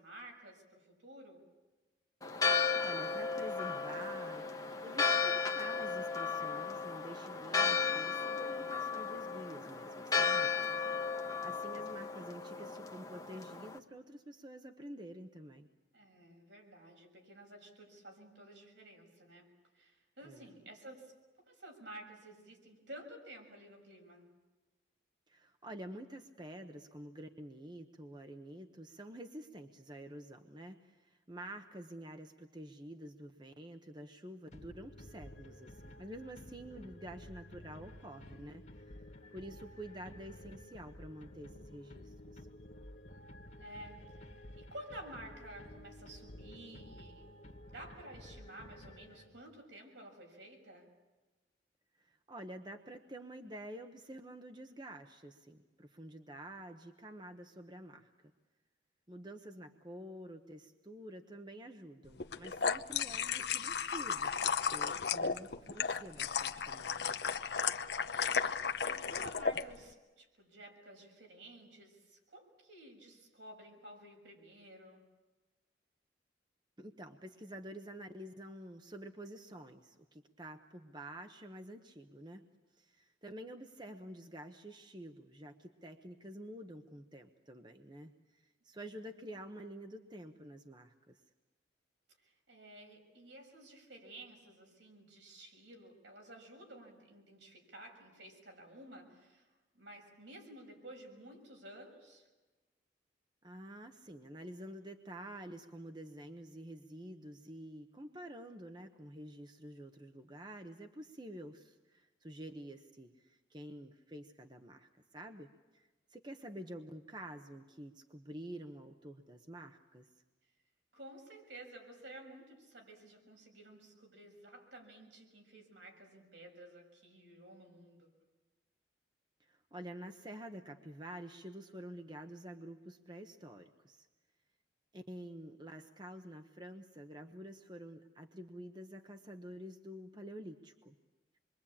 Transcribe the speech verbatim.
marcas para o futuro? Olha, para preservar, evite as inspeções, não deixe bichos e anotações dos guias mesmo, sabe? Assim as marcas antigas ficam protegidas para outras pessoas aprenderem também. É verdade, pequenas atitudes fazem toda a diferença, né? Mas É. assim, essas, como essas marcas existem tanto tempo ali no clima? Olha, muitas pedras, como granito ou arenito, são resistentes à erosão, né? Marcas em áreas protegidas do vento e da chuva duram séculos, assim. Mas mesmo assim, o desgaste natural ocorre, né? Por isso, o cuidado é essencial para manter esses registros. É, e quando a marca começa a sumir, dá para estimar mais ou menos quanto tempo ela foi feita? Olha, dá para ter uma ideia observando o desgaste, assim, profundidade e camada sobre a marca. Mudanças na cor ou textura também ajudam, mas sempre é um estimativo, porque senão influencia bastante também. E quando marcas, tipo, de épocas diferentes, como que descobrem qual veio primeiro? Então, pesquisadores analisam sobreposições, o que está por baixo é mais antigo, né? Também observam desgaste e estilo, já que técnicas mudam com o tempo também, né? Isso ajuda a criar uma linha do tempo nas marcas. É, e essas diferenças, assim, de estilo, elas ajudam a identificar quem fez cada uma, mas mesmo depois de muitos anos? Ah, sim, analisando detalhes como desenhos e resíduos e comparando, né, com registros de outros lugares, é possível su- sugerir-se quem fez cada marca, sabe? Você quer saber de algum caso em que descobriram o autor das marcas? Com certeza, eu gostaria muito de saber se já conseguiram descobrir exatamente quem fez marcas em pedras aqui ou no mundo. Olha, na Serra da Capivara, estilos foram ligados a grupos pré-históricos. Em Las Caux, na França, gravuras foram atribuídas a caçadores do Paleolítico.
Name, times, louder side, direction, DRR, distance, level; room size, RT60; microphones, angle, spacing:
voice 1, 0.0-1.5 15.9-24.3 39.2-39.3 43.6-44.2 44.5-47.3 47.7-50.9 68.8-75.0 92.2-99.5 99.7-102.3 120.9-128.1, right 1 dB, 80° right, 1 dB, 6.8 m, -53 dB
Church bell, 2.2-13.8, left 5 dB, 20° left, 1.3 m, -34 dB
voice 2, 2.4-4.5 4.8-10.5 10.9-15.7 20.2-20.5 25.3-39.0 39.3-42.5 52.0-58.1 59.1-67.1 76.8-82.4 82.7-91.2 103.4-120.1 129.4-134.1 134.9-141.0, right 1 dB, 25° right, 5 dB, 1.1 m, -49 dB
sound 1, 34.5-49.6, left 1 dB, 40° left, 1.9 m, -53 dB
sound 2, 62.2-69.6, left 6 dB, 60° left, 0.9 m, -34 dB
27.0 x 23.0 x 8.7 m, 1.2 s
head